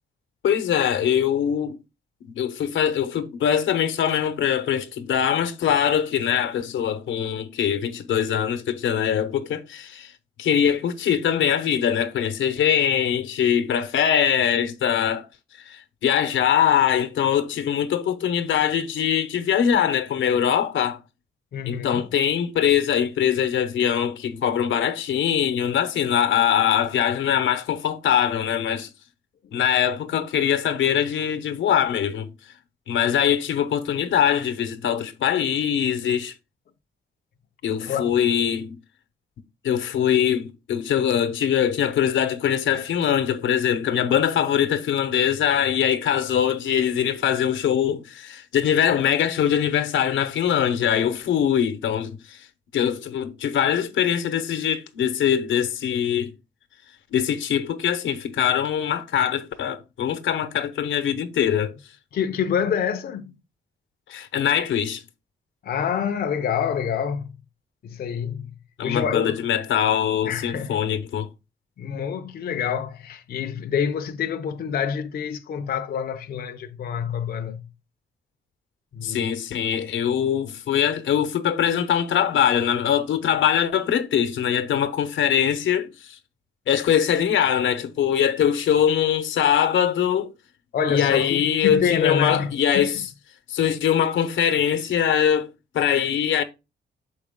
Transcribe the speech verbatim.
Pois é, eu eu fui fa- eu fui basicamente só mesmo para para estudar, mas claro que, né, a pessoa com que vinte e dois anos que eu tinha na época queria curtir também a vida, né? Conhecer gente, ir pra festa, viajar. Então eu tive muita oportunidade de, de viajar, né? Como a Europa. Então Uhum. tem empresa, empresas de avião que cobram baratinho, assim, a, a, a viagem não é a mais confortável, né? Mas na época eu queria saber era de, de voar mesmo. Mas aí eu tive a oportunidade de visitar outros países. Eu Cla- fui, eu fui, eu, tinha- eu tive, eu tinha curiosidade de conhecer a Finlândia, por exemplo, que a minha banda favorita é finlandesa e aí casou de eles irem fazer um show de aniversário, um mega show de aniversário na Finlândia. Aí eu fui, então eu tipo, tive várias experiências desse, jeito- desse, desse, desse tipo que, assim, ficaram marcadas para, vão ficar marcadas para minha vida inteira. Que, que banda é essa? É Nightwish, Ah, legal, legal. Isso aí. é Eu já, uma banda de eu, metal sinfônico. Mo, que legal. E daí você teve a oportunidade de ter esse contato lá na Finlândia com a, com a banda. Sim, Hum. sim. Eu fui, a- eu fui para apresentar um trabalho. Né? O, o trabalho era o pretexto, né? Ia ter uma conferência e as coisas se alinharam, né? Tipo, ia ter o show num sábado. Olha E só que, aí que eu tinha pena, uma. né? E aí surgiu uma conferência para ir.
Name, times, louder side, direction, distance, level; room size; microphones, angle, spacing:
voice 1, 0.4-1.8 2.2-10.1 10.4-15.2 15.6-21.0 21.7-28.9 29.5-32.3 32.9-36.3 37.6-38.7 39.6-52.5 52.7-56.3 57.1-61.7 64.1-65.0 68.8-71.3 79.0-86.2 86.7-90.3 90.9-93.1 93.5-95.5 95.7-96.4, left 9 dB, 90° left, 0.9 m, -22 dB
voice 2, 21.5-22.0 37.9-38.1 62.1-63.3 65.6-67.3 67.8-68.5 68.8-69.5 70.2-70.8 71.8-77.7 78.9-79.3 90.7-92.9, left 7 dB, 55° left, 0.6 m, -27 dB
6.7 x 4.8 x 3.6 m
wide cardioid pair, 150°, 19 cm